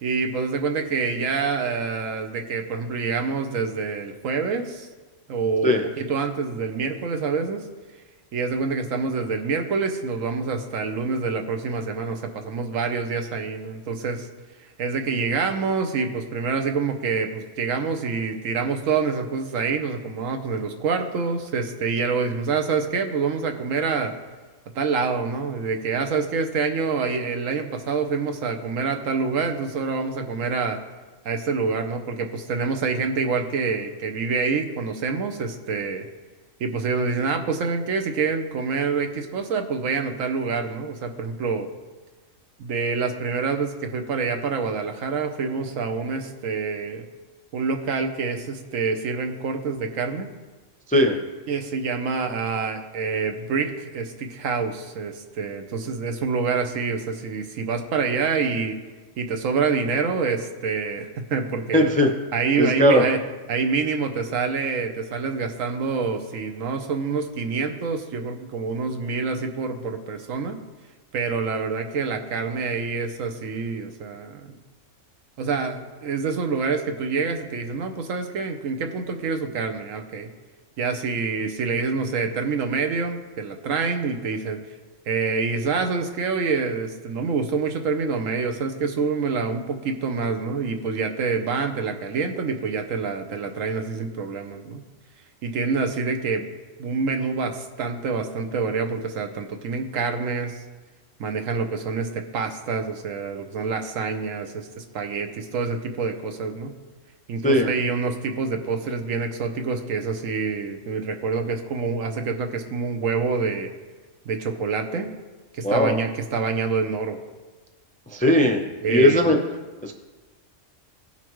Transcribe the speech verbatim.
Y pues haz de cuenta que ya, eh, de que por ejemplo llegamos desde el jueves o Sí. un poquito antes, desde el miércoles a veces, y haz de cuenta que estamos desde el miércoles y nos vamos hasta el lunes de la próxima semana, o sea, pasamos varios días ahí, ¿no? Entonces, es de que llegamos y pues primero así como que pues, llegamos y tiramos todas nuestras cosas ahí, nos acomodamos pues, en los cuartos, este, y ya luego decimos, ah, ¿sabes qué? Pues vamos a comer a, a tal lado, ¿no? De que, ah, ¿sabes qué? Este año, el año pasado fuimos a comer a tal lugar, entonces ahora vamos a comer a, a este lugar, ¿no? Porque pues tenemos ahí gente igual que, que vive ahí, conocemos, este, y pues ellos nos dicen, ah, pues ¿saben qué? Si quieren comer X cosa, pues vayan a tal lugar, ¿no? O sea, por ejemplo, de las primeras veces que fui para allá, para Guadalajara, fuimos a un, este, un local que es, este, sirven cortes de carne Sí. y se llama ah, eh, Brick Stick House. Este, entonces es un lugar así, o sea, si, si vas para allá y, y te sobra dinero, este, porque Sí. ahí, Es ahí, ahí, caro. ahí mínimo te sale, te sales gastando, si no son unos quinientos, yo creo que como unos mil así por, por persona, pero la verdad que la carne ahí es así, o sea, o sea, es de esos lugares que tú llegas y te dicen, no, pues sabes qué, ¿en qué punto quieres tu carne? Ah, ok. Ya si, si le dices, no sé, término medio, te la traen y te dicen, eh, y dices, ah, ¿sabes qué? Oye, este, no me gustó mucho término medio, ¿sabes qué? Súbemela un poquito más, ¿no? Y pues ya te van, te la calientan y pues ya te la, te la traen así sin problemas, ¿no? Y tienen así de que un menú bastante, bastante variado, porque, o sea, tanto tienen carnes, manejan lo que son este, pastas, o sea, lo que son lasañas, este, espaguetis, todo ese tipo de cosas, ¿no? Incluso Sí. hay unos tipos de postres bien exóticos que es así, recuerdo que es como, hace que que es como un huevo de, de chocolate que está baña, que Wow. está bañado en oro. Sí. Y ese me, Sí. es-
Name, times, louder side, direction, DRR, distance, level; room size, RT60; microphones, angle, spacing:
voice 1, 0.0-4.9 5.3-7.6 8.3-14.2 14.8-24.1 24.7-30.8 31.2-36.1 36.6-41.7 42.6-47.0 47.5-50.3 51.5-58.8 59.2-61.9 62.3-63.2 63.5-70.6 71.1-74.6 75.4-80.3 80.8-84.6 85.1-94.8 95.4-96.5 96.8-100.5 101.2-106.8 107.3-113.7 114.2-115.1 115.5-117.2 118.8-119.4, right 5 dB, 80° right, 5 dB, 1.2 m, -26 dB
voice 2, 61.7-62.1 62.6-63.0 107.4-107.7 115.6-116.0 118.1-119.4 119.8-119.9, left 1 dB, 10° left, 3 dB, 0.4 m, -19 dB
16.5 x 5.7 x 3.1 m, 1.3 s
omnidirectional pair, 1.3 m